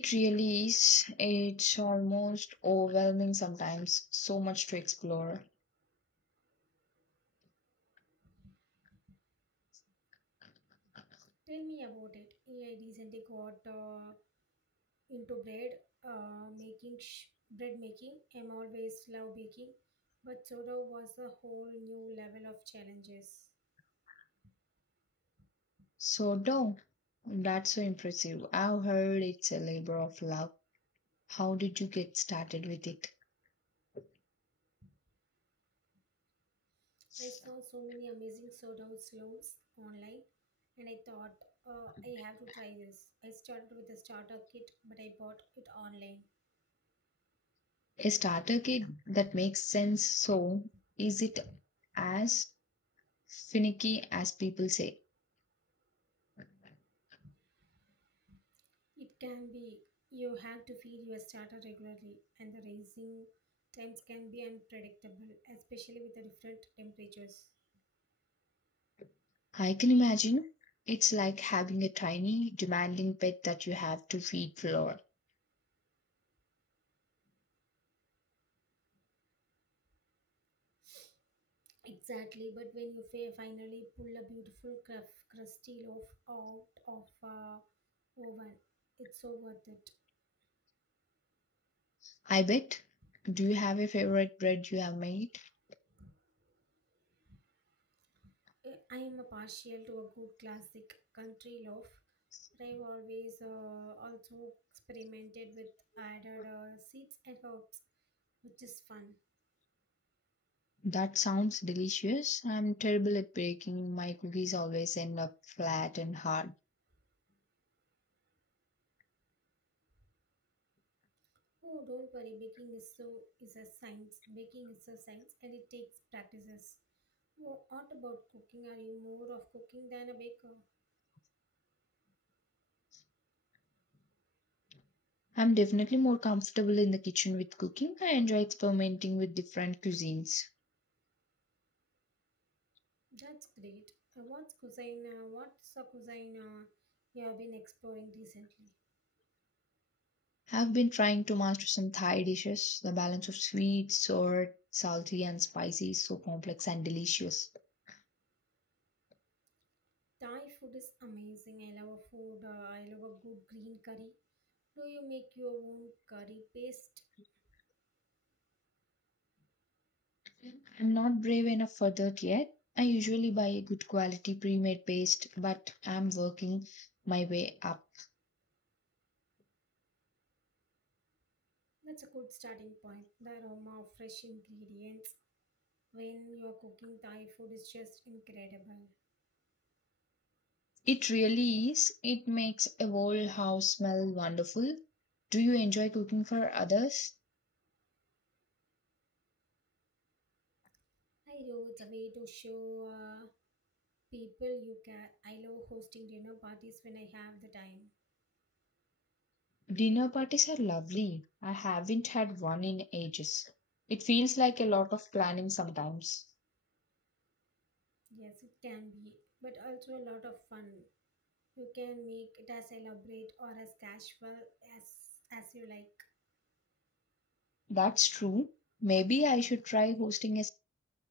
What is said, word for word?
It really is. It's almost overwhelming sometimes. So much to explore. Tell me about it. I recently got uh, into bread uh, making, sh- bread making. I'm always love baking, but soda was a whole new level of challenges. Sourdough. That's so impressive. I've heard it's a labor of love. How did you get started with it? I saw so many amazing soda loaves online, and I thought uh, I have to try this. I started with a starter kit, but I bought it online. A starter kit that makes sense. So, is it as finicky as people say? It can be you have to feed your starter regularly, and the raising times can be unpredictable, especially with the different temperatures. I can imagine. It's like having a tiny, demanding pet that you have to feed for. Exactly, but when you fa- finally pull a beautiful cruff, crusty loaf out of a oven, it's so worth it. I bet. Do you have a favorite bread you have made? I I am a partial to a good classic country loaf, but I've always uh, also experimented with added uh, seeds and herbs, which is fun. That sounds delicious. I'm terrible at baking. My cookies always end up flat and hard. Oh, don't worry, baking is so is a science. Baking is a science, and it takes practices. Oh, what about cooking? Are you more of cooking than a baker? I'm definitely more comfortable in the kitchen with cooking. I enjoy experimenting with different cuisines. That's great. Uh, what's cuisine? Uh, what's a cuisine uh, you have been exploring recently? I've been trying to master some Thai dishes. The balance of sweet, sour, salty, and spicy is so complex and delicious. Thai food is amazing. I love a food. Uh, I love a good green curry. Do you make your own curry paste? I'm not brave enough for that yet. I usually buy a good quality pre made paste, but I'm working my way up. That's a good starting point. The aroma of fresh ingredients when you're cooking Thai food is just incredible. It really is. It makes a whole house smell wonderful. Do you enjoy cooking for others? I know it's a way to show uh, people you care. I love hosting dinner parties when I have the time. Dinner parties are lovely. I haven't had one in ages. It feels like a lot of planning sometimes. Yes, it can be, but also a lot of fun. You can make it as elaborate or as casual as as you like. That's true. Maybe I should try hosting a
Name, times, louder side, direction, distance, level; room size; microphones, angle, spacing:
voice 1, 0.0-5.4 26.0-26.8 27.2-30.5 31.3-33.0 37.1-37.4 48.0-50.6 51.0-51.4 51.9-52.4 53.3-54.9 69.5-70.4 70.9-75.0 92.0-92.8 93.2-95.4 110.8-115.3 115.6-116.5 135.3-140.5 150.5-157.5 157.9-158.0 170.4-172.5 172.8-178.1 190.9-194.8 195.3-197.1 209.7-213.5 213.9-216.2 227.7-228.5 228.8-230.5, left 3 dB, 40° left, 1.0 m, -32 dB
voice 2, 11.5-14.2 15.1-19.7 20.2-23.4 25.4-25.5 34.8-34.9 37.2-40.2 40.8-41.3 41.6-43.0 43.2-46.2 51.4-51.6 51.9-52.1 57.2-57.3 58.3-58.4 59.0-59.8 60.1-63.3 63.7-67.5 80.8-81.1 81.8-85.0 85.3-86.0 86.3-87.6 88.2-88.6 89.0-89.8 95.9-96.1 97.3-97.4 98.2-98.3 98.6-100.8 101.1-102.0 102.5-104.5 104.9-105.7 106.0-107.6 108.4-109.1 121.6-126.6 127.4-130.6 143.1-143.8 144.1-146.7 147.1-148.7 160.2-164.1 164.8-166.8 181.8-185.0 185.9-188.9 201.3-203.3 204.1-207.9 218.1-219.1 219.4-220.9 221.6-224.8 225.3-225.9, right 2 dB, 55° right, 3.0 m, -47 dB
13.5 x 7.3 x 4.7 m
head